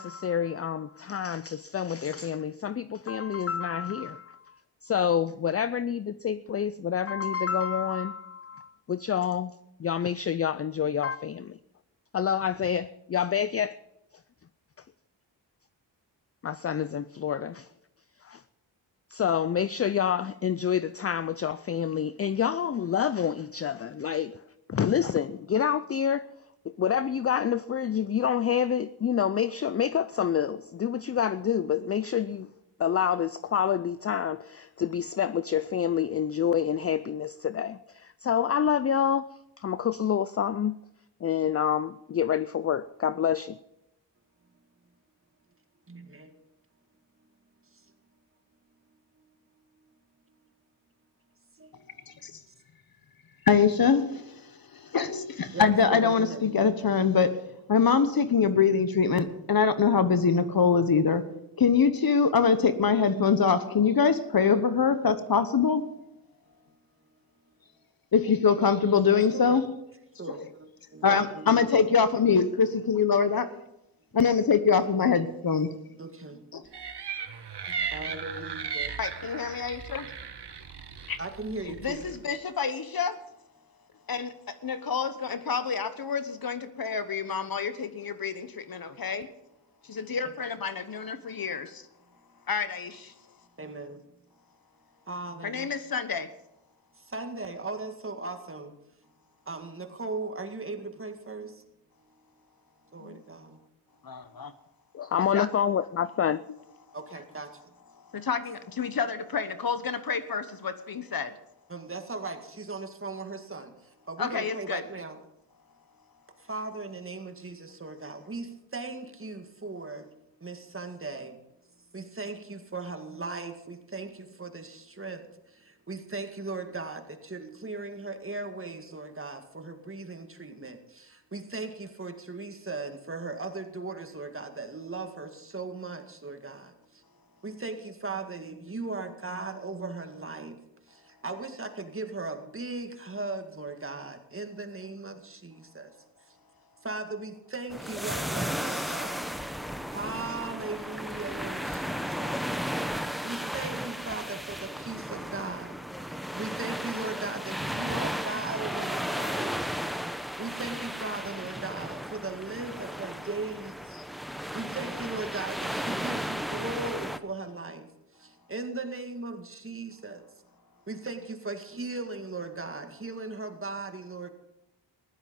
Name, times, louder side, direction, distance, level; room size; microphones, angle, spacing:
voice 1, 0.0-4.6 4.8-9.5 9.8-11.6 12.1-13.8 16.4-17.7 18.2-18.4 19.1-24.4 24.7-26.3 26.8-32.5 32.8-39.3 39.6-40.8 41.2-43.6 104.9-106.4, left 8 dB, 35° left, 0.4 m, -27 dB
voice 2, 45.9-46.4 47.6-47.9 49.2-49.3 49.8-49.9 51.5-51.7 55.5-56.7 69.3-69.6 70.2-71.1 71.3-71.6 72.2-72.4 76.0-76.7 77.7-78.9 81.2-82.4 84.1-84.2 90.2-90.3 93.6-94.0 95.1-95.7 96.9-99.1 99.5-101.6 102.9-103.6 106.9-107.7 111.7-115.2 116.4-121.4 121.8-137.0 137.4-146.4 146.8-152.6 153.0-160.1 160.4-164.0 164.2-170.4 170.9-174.3, right 3 dB, 30° right, 2.0 m, -38 dB
voice 3, 53.4-57.4 57.7-61.2 61.6-65.8 68.1-69.6 71.0-73.5 74.1-75.7 76.5-76.6 79.0-80.1 81.1-81.2 81.7-83.2 84.1-89.3 89.9-91.8 92.5-93.1 95.4-96.3 103.0-103.2 104.0-104.5 105.3-105.5 108.1-111.3 114.2-114.8, left 6 dB, 50° left, 1.2 m, -25 dB
sound 1, 76.7-82.2, right 6 dB, 60° right, 1.5 m, -36 dB
sound 2, 147.7-167.2, equal, ahead, 0.9 m, -34 dB
15.0 x 11.5 x 5.3 m
cardioid pair, 65°, 44 cm